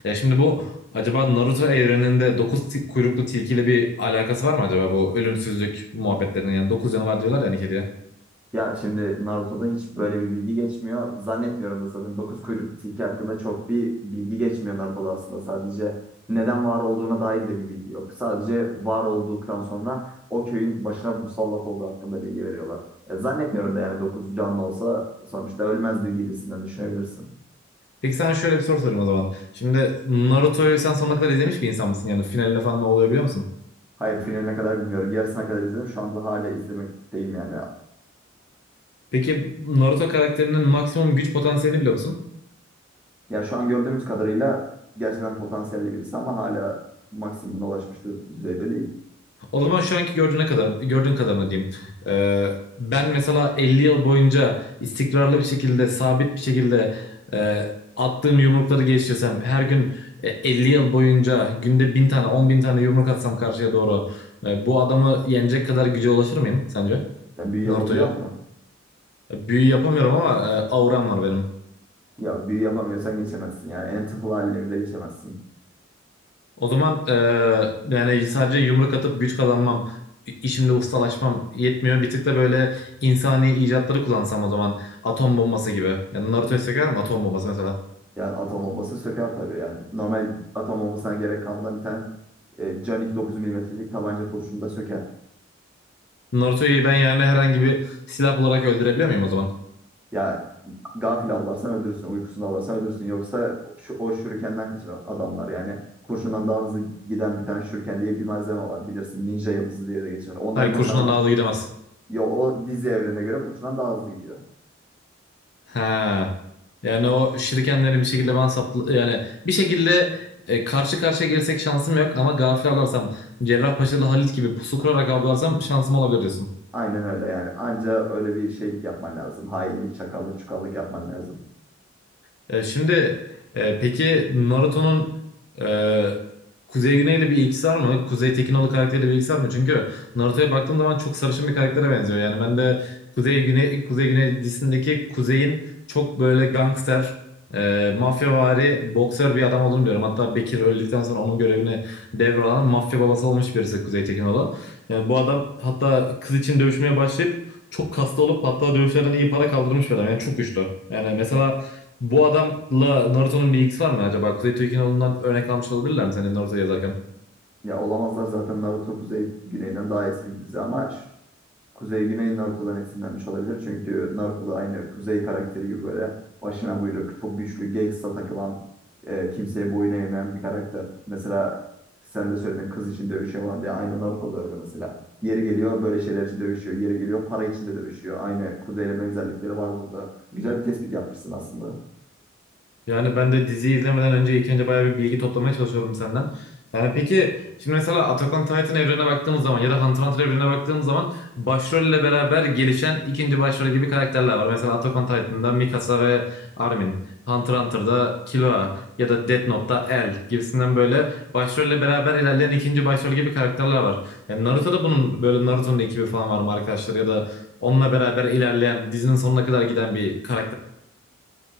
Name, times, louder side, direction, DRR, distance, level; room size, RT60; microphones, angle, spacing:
voice 1, 0.0-7.9 28.0-33.4 39.1-42.2 49.5-57.7 58.0-67.0 67.6-68.1 69.3-71.4 76.6-80.0 80.4-87.7 96.3-99.5 110.6-111.6 115.7-116.3 116.8-126.5 132.5-133.2 133.5-135.1 135.6-136.2 136.7-145.6 145.9-147.1 147.5-157.4 157.7-166.9 192.9-196.4 196.7-207.0 207.3-220.5, left 3 dB, 60° left, 3 dB, 0.6 m, -21 dB
voice 2, 8.5-16.0 16.3-22.8 23.1-27.3 34.0-37.7 43.3-44.7 45.0-46.8 47.1-48.9 67.4-68.3 72.2-75.4 88.2-92.1 92.6-95.1 100.1-105.8 106.1-111.2 112.1-114.4 126.7-131.4 167.6-171.0 171.8-176.1 176.4-178.6 179.1-181.6 182.1-184.9 185.2-191.8, right 1 dB, 5° right, -2 dB, 0.9 m, -27 dB
7.1 x 2.7 x 2.7 m, 0.75 s
head